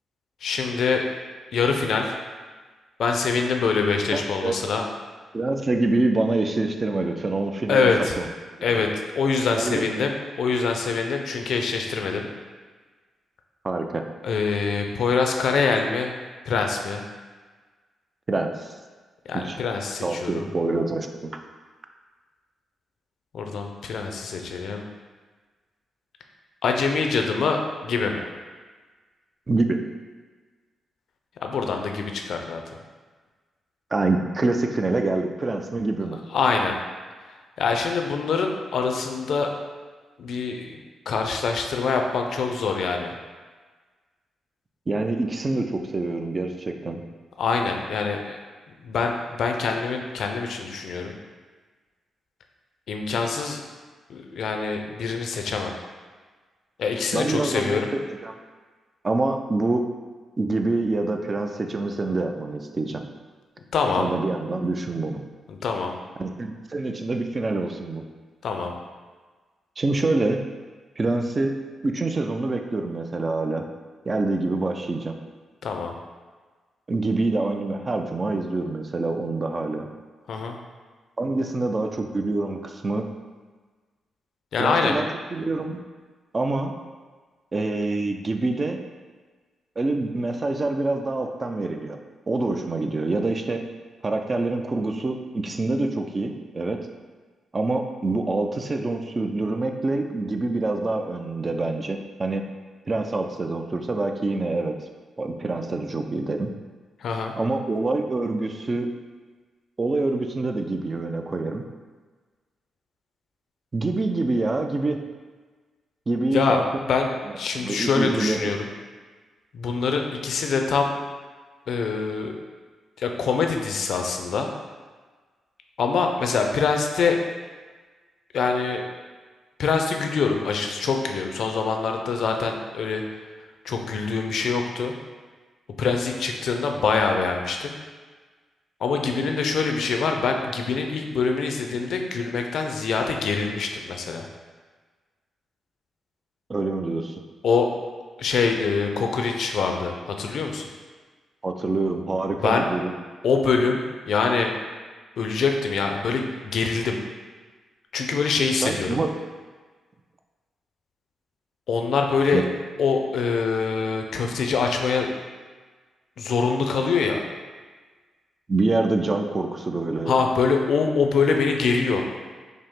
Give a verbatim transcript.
Şimdi yarı final. Ben sevindim böyle bir eşleşme Prensle, olmasına. Prensle gibi bana eşleştirme lütfen. Onu finale Evet. sakla. Evet. O yüzden Öyle sevindim. O yüzden sevindim çünkü eşleştirmedim. harika. Ee, Poyraz Karayel mi? Prens mi? Prens. Yani Hiç Prens şansı yok seçiyorum. Poyraz aşkım. Oradan Prens'i seçelim. Acemi Cadı mı? Gibi mi? Gibi. Ya buradan da gibi çıkar zaten. Yani klasik finale geldik. Prens mi gibi mi? Aynen. Ya şimdi bunların arasında bir karşılaştırma yapmak çok zor yani. Yani ikisini de çok seviyorum gerçekten. Aynen. Yani ben ben kendimi kendim için düşünüyorum. İmkansız yani birini seçemem. Ya ikisini de Ben çok biraz da seviyorum. nefret edeceğim. Ama bu gibi ya da prens seçimi senin de yapmanı isteyeceğim. Tamam. Sen de bir yandan düşün bunu. Tamam. Yani sen- senin için de bir final olsun bu. Tamam. Şimdi şöyle, Prens'i üçüncü sezonunu bekliyorum mesela hala. Geldiği gibi başlayacağım. Tamam. Gibi de anime her cuma izliyorum mesela onu da hala. Hı hı. Hangisinde daha çok gülüyorum kısmı. Yani Prens'te aynen. daha çok gülüyorum ama eee gibi de öyle mesajlar biraz daha alttan veriliyor. O da hoşuma gidiyor. Ya da işte karakterlerin kurgusu ikisinde de çok iyi. Evet. Ama bu altı sezon sürdürmekle gibi biraz daha önde bence. Hani Prens altı sezon sürse belki yine evet Prens'te de çok iyi derim. Hı hı. Ama olay örgüsü olay örgüsünde de gibi öne koyarım. Gibi gibi ya gibi gibi Ya artık ben şimdi böyle şöyle izle. düşünüyorum. Bunların ikisi de tam eee, ya komedi dizisi aslında. Ama mesela Prens'te yani Prens'te gülüyorum açıkçası. Çok gülüyorum. Son zamanlarda zaten öyle çok güldüğüm bir şey yoktu. O Prens ilk çıktığında bayağı beğenmiştim. Ama Gibi'nin de şöyle bir şey var. Ben Gibi'nin ilk bölümünü izlediğimde gülmekten ziyade gerilmiştim mesela. Öyle mi diyorsun? O şey e, Kokoreç vardı. Hatırlıyor musun? Hatırlıyorum. Harika Ben bir bölüm. o bölüm yani ölecektim ya. Böyle gerildim. Çünkü böyle şey Ben hissediyorum. ama Onlar böyle ne? o e, köfteci açmaya zorunlu kalıyor ya. Bir yerde can korkusu böyle. Ha böyle o o böyle beni geriyor.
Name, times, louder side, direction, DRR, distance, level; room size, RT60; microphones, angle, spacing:
voice 1, 0.4-1.0 1.5-2.2 3.0-4.9 7.7-8.2 8.6-12.3 14.2-16.1 16.5-17.0 19.3-20.5 23.3-24.8 26.6-28.2 31.4-32.6 36.3-36.8 37.6-39.5 40.2-40.8 41.1-43.2 47.4-48.4 48.8-51.2 52.9-53.6 54.1-55.7 56.8-57.9 63.7-64.1 65.5-66.0 68.4-68.7 75.6-75.9 80.3-80.6 84.5-85.0 107.0-107.3 116.3-116.6 116.9-117.1 117.4-118.7 119.5-120.9 121.7-122.3 123.0-124.5 125.8-127.2 128.3-128.8 129.6-133.0 133.6-134.9 135.8-137.7 138.8-144.3 147.4-147.7 148.2-150.7 152.4-152.7 153.2-154.5 155.2-157.0 157.9-159.0 161.7-162.4 162.8-165.1 166.2-167.3 170.1-172.1, left 5 dB, 70° left, 3 dB, 0.4 m, -24 dB
voice 2, 4.1-4.5 5.3-8.3 8.7-8.8 9.5-10.0 13.6-14.0 18.3-18.7 19.3-19.6 20.0-21.4 29.5-29.8 33.9-36.2 44.9-47.0 57.1-57.8 58.2-58.3 59.0-59.8 60.4-63.1 64.0-65.3 66.2-68.0 69.8-70.5 71.0-71.6 71.8-73.7 74.1-75.2 76.9-79.9 81.2-83.1 84.6-85.0 85.3-85.8 86.3-86.7 87.5-88.8 89.8-92.0 92.3-93.6 94.0-96.8 97.5-102.4 102.9-104.8 105.2-106.5 107.4-109.0 109.8-111.7 113.7-115.0 116.1-116.6 117.6-118.5 146.5-147.2 151.4-153.0 158.6-159.1 162.3-162.4 168.5-170.1, right 2 dB, 35° right, 5 dB, 0.4 m, -26 dB
5.2 x 2.0 x 3.6 m, 1.4 s
cardioid pair, 65°, 0 cm